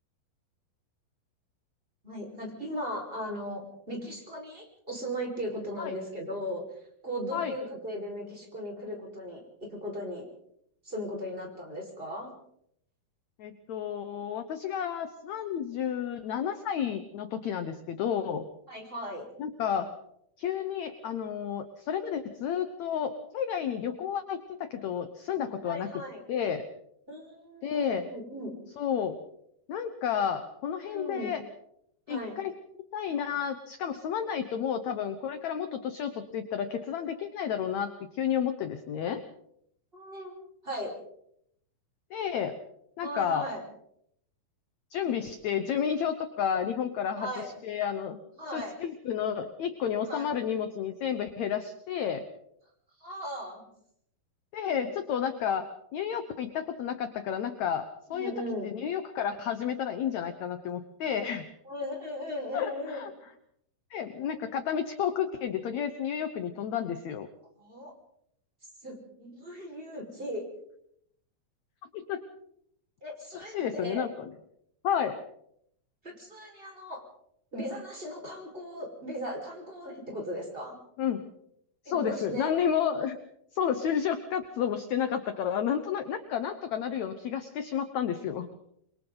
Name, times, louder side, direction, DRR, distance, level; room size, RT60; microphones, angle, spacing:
voice 1, 2.0-6.6 7.0-9.4 9.7-10.3 10.8-12.3 18.7-19.3 25.6-26.2 27.1-28.5 30.9-31.3 32.1-32.4 39.9-40.9 43.0-43.6 47.1-47.5 48.4-48.8 50.1-50.2 53.0-53.7 58.1-58.7 61.6-63.1 67.6-67.9 68.8-70.4 73.0-74.1 76.0-77.0 77.5-80.8 81.9-82.6, equal, 15° right, 0 dB, 5.4 m, -37 dB
voice 2, 13.4-18.5 19.4-19.9 20.4-26.0 26.3-26.7 27.6-28.0 28.8-29.2 29.7-31.4 32.1-32.5 32.9-39.2 42.1-42.6 43.0-43.5 44.9-47.3 47.6-48.2 48.5-52.3 54.5-55.7 55.9-58.3 58.6-61.5 62.5-63.1 63.9-67.3 71.9-72.2 73.5-74.3 74.8-75.2 81.0-81.3 81.9-83.2 83.5-88.5, left 8 dB, 65° left, 9 dB, 1.9 m, -31 dB
28.0 x 23.0 x 4.1 m, 0.72 s
omnidirectional pair, 4.3 m